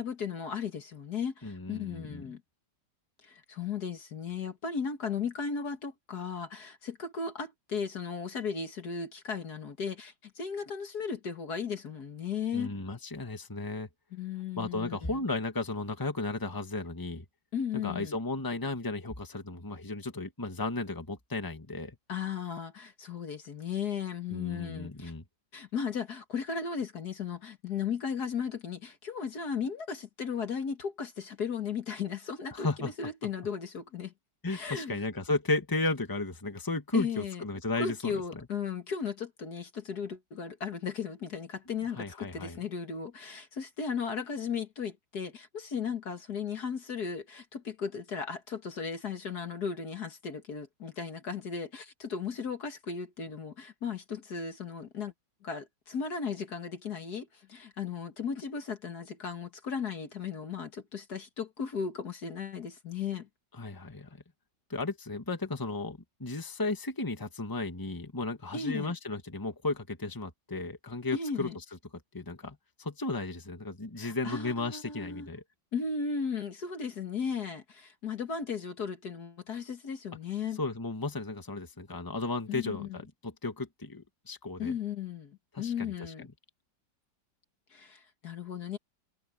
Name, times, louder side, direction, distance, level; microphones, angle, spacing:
voice 1, 0.0-2.4 3.2-12.7 14.1-15.2 17.5-18.2 22.1-25.1 25.5-34.1 34.5-35.0 36.9-37.4 37.8-55.1 55.4-63.3 68.5-68.9 71.1-71.6 74.0-75.3 75.7-80.6 82.5-83.0 84.6-86.3 87.7-88.8, left 6 dB, 55° left, 2.2 m, -36 dB
voice 2, 1.4-2.3 12.5-13.9 14.6-17.3 17.7-22.0 24.3-25.2 32.5-32.9 34.4-38.4 42.0-42.6 63.6-64.2 64.7-71.5 72.1-75.4 80.6-84.8 85.5-85.9 86.2-86.3, left 2 dB, 10° left, 1.8 m, -34 dB
omnidirectional pair, 2.0 m